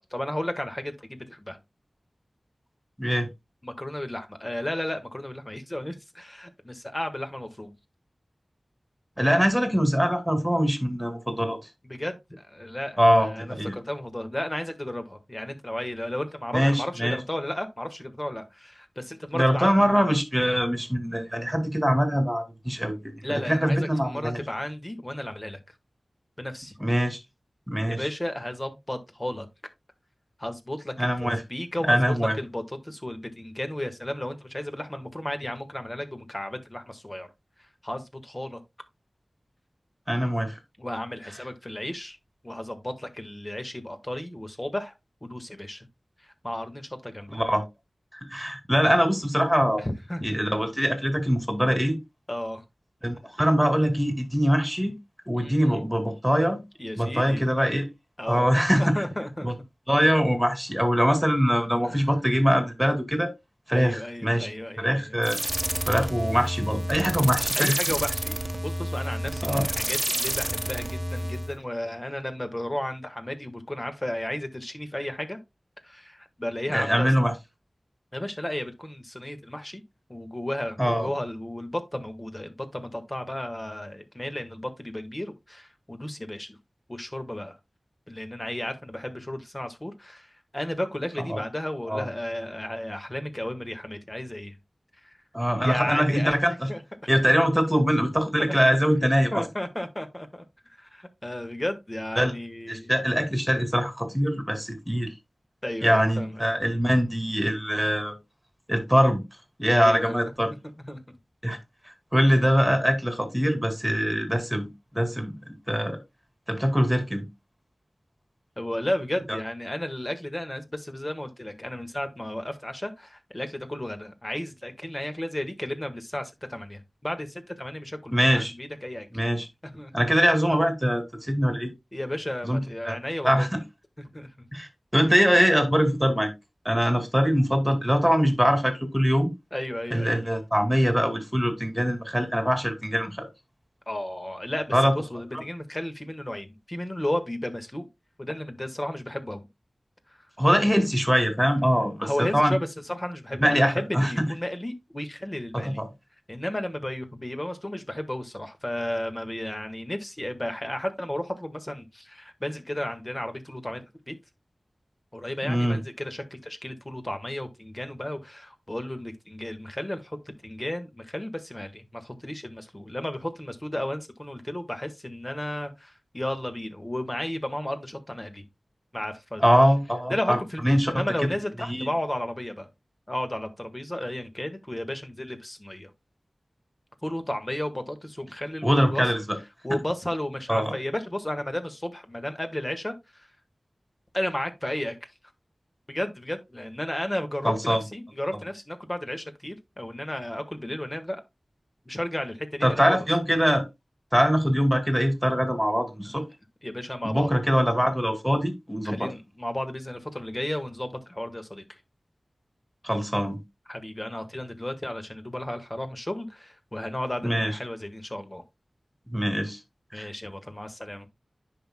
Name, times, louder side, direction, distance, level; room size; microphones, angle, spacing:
voice 1, 0.0-1.6 3.6-7.7 11.8-20.0 23.2-25.6 26.4-26.7 27.9-29.5 30.4-37.3 37.6-38.6 40.8-42.2 42.4-44.9 45.2-45.8 46.2-47.4 49.8-50.3 52.3-52.6 55.4-55.8 56.8-57.4 58.2-58.5 58.8-59.5 61.8-62.2 63.7-65.2 67.6-75.4 75.8-77.1 78.1-79.8 80.1-86.6 86.9-87.6 88.1-94.6 95.0-95.1 95.5-96.4 96.7-96.8 98.4-98.7 99.0-100.4 100.8-103.0 105.6-106.5 109.8-111.2 112.3-112.4 118.6-129.1 129.6-129.9 131.9-133.5 134.1-134.3 139.5-140.2 143.9-147.9 148.2-149.5 150.1-150.2 152.0-155.8 156.3-164.1 165.1-178.4 178.9-179.4 180.1-182.7 183.1-185.9 187.0-189.0 189.6-193.3 194.1-195.0 195.9-201.2 201.8-203.1 206.0-206.2 206.6-207.3 208.8-211.6 213.7-218.4 219.9-221.1, left 1 dB, 25° left, 1.5 m, -33 dB
voice 2, 3.0-3.3 9.2-11.6 13.0-13.8 16.5-17.2 19.3-24.4 26.8-27.2 27.7-28.1 31.0-31.4 31.9-32.3 40.1-40.6 47.3-47.6 48.1-49.9 50.2-52.0 53.0-54.9 55.3-56.6 56.9-57.9 58.3-59.0 59.4-59.5 59.9-63.3 63.7-64.5 64.8-65.4 65.9-67.9 69.4-69.7 76.7-77.3 80.8-81.1 91.3-91.4 91.9-92.1 95.3-96.5 97.1-99.4 102.2-102.3 102.7-105.1 105.8-108.2 108.7-109.2 109.6-110.5 111.4-111.6 112.1-115.3 115.7-116.0 116.5-117.2 119.3-119.4 128.1-128.5 129.1-129.5 129.9-131.7 132.5-133.0 133.2-133.6 134.5-136.3 136.6-139.3 139.9-143.3 144.7-144.9 150.4-152.6 153.4-154.3 155.5-155.9 165.4-165.8 179.4-180.4 180.6-181.0 181.7-181.9 188.6-189.4 190.5-190.8 197.4-197.8 202.6-203.6 204.1-206.2 207.0-209.1 212.8-213.4 217.2-217.5 219.1-219.6 219.9-220.1, equal, ahead, 2.4 m, -23 dB
sound 1, 65.2-71.6, right 1 dB, 25° right, 1.2 m, -29 dB
10.0 x 5.9 x 2.2 m
wide cardioid pair, 55°, 0 cm